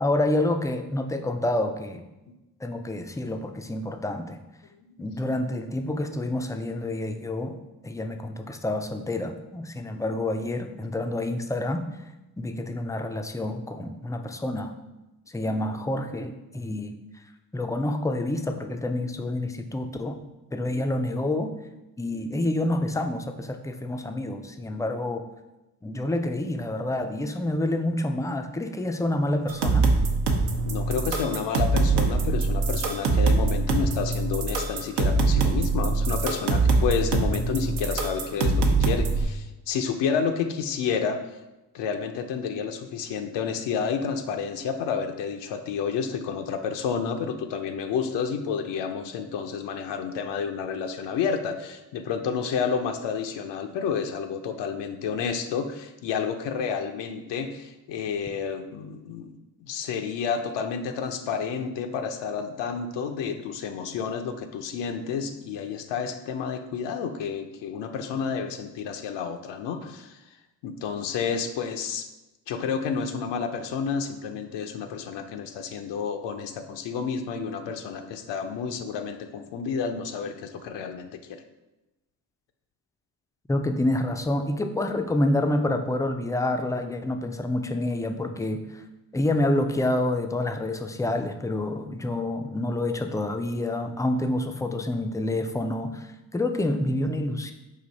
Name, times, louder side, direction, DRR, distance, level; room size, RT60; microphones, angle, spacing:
voice 1, 0.0-2.0 2.6-4.4 5.0-7.6 7.8-11.9 12.4-14.7 15.3-17.0 17.5-20.2 20.5-21.5 22.0-25.2 25.8-29.9 83.5-88.8 89.1-97.5, left 1 dB, 10° left, 6 dB, 0.4 m, -28 dB
sound 1, 29.5-39.2, right 3 dB, 65° right, 0.8 m, -23 dB
voice 2, 30.6-41.2 41.7-59.3 59.6-70.2 70.6-72.1 72.5-81.4, left 6 dB, 70° left, 5 dB, 0.6 m, -30 dB
4.9 x 2.6 x 4.0 m, 1.0 s
supercardioid pair, 55°, 44 cm